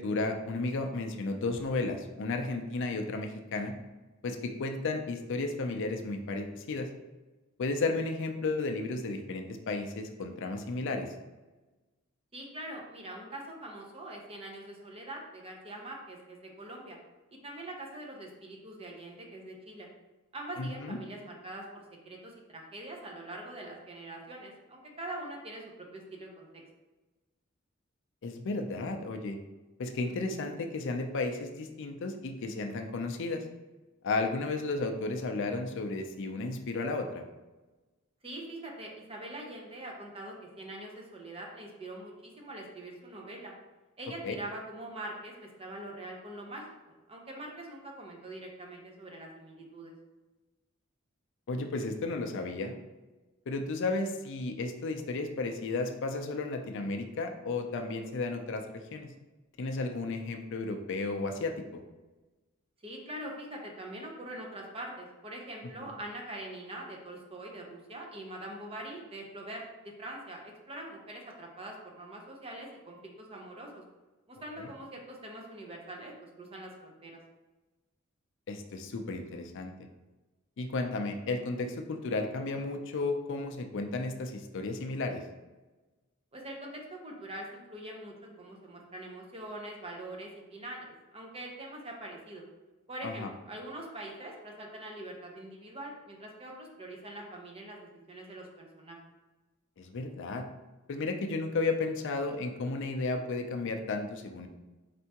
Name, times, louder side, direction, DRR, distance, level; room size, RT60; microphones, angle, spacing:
voice 1, 0.0-3.7 4.2-6.9 7.6-11.1 20.6-21.0 28.2-29.4 29.8-33.4 34.0-37.2 44.2-44.4 51.5-52.7 53.5-58.6 58.9-59.1 59.6-61.8 74.6-74.7 78.5-79.9 80.6-85.2 93.0-93.3 99.8-100.4 100.9-104.5, left 3 dB, 60° left, 5 dB, 0.4 m, -33 dB
voice 2, 12.3-17.0 17.3-19.9 20.3-26.5 38.2-43.5 44.0-49.9 62.8-73.8 74.3-77.2 86.3-92.4 92.9-99.0, right 1 dB, 30° right, 0 dB, 0.7 m, -43 dB
4.5 x 3.3 x 2.8 m, 1.2 s
head